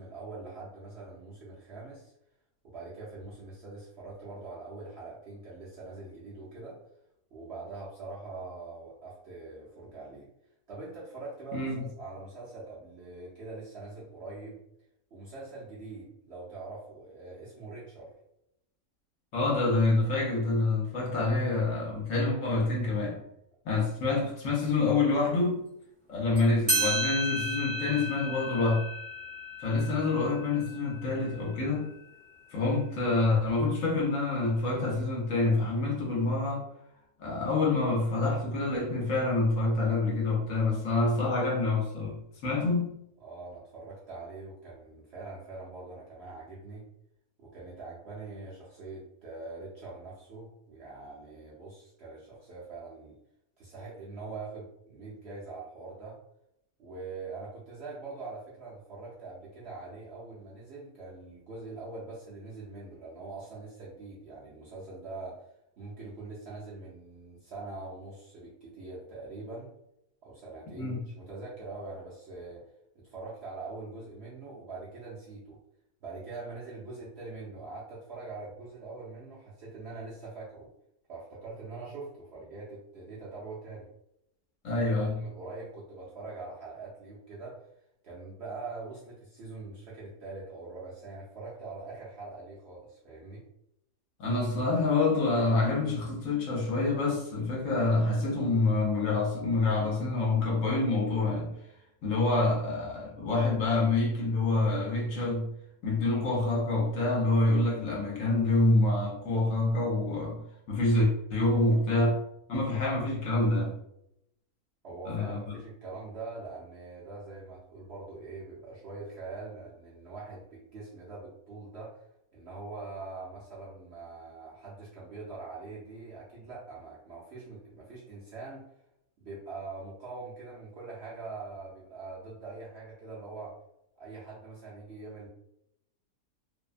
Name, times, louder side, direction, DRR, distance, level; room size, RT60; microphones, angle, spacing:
voice 1, 0.0-2.1 2.6-6.8 7.3-10.3 10.7-14.6 15.1-18.1 43.2-46.9 47.4-53.2 53.6-56.2 56.8-69.7 70.2-72.6 72.9-75.6 76.0-80.7 81.1-83.9 84.7-87.6 88.0-93.4 114.8-122.1 122.3-128.7 129.2-133.6 134.0-135.3, right 3 dB, 60° right, -6 dB, 0.7 m, -43 dB
voice 2, 19.3-23.2 23.6-25.6 26.1-28.9 29.6-31.9 32.5-36.7 37.2-42.9 70.7-71.0 84.6-85.1 94.2-101.5 102.0-105.5 105.8-110.4 110.7-112.2 112.5-113.7 115.1-115.4, left 2 dB, 65° left, -3 dB, 1.0 m, -27 dB
sound 1, 26.4-26.5 26.7-31.8, equal, 20° right, 0.8 m, -33 dB
2.6 x 2.1 x 2.4 m, 0.81 s
omnidirectional pair, 1.6 m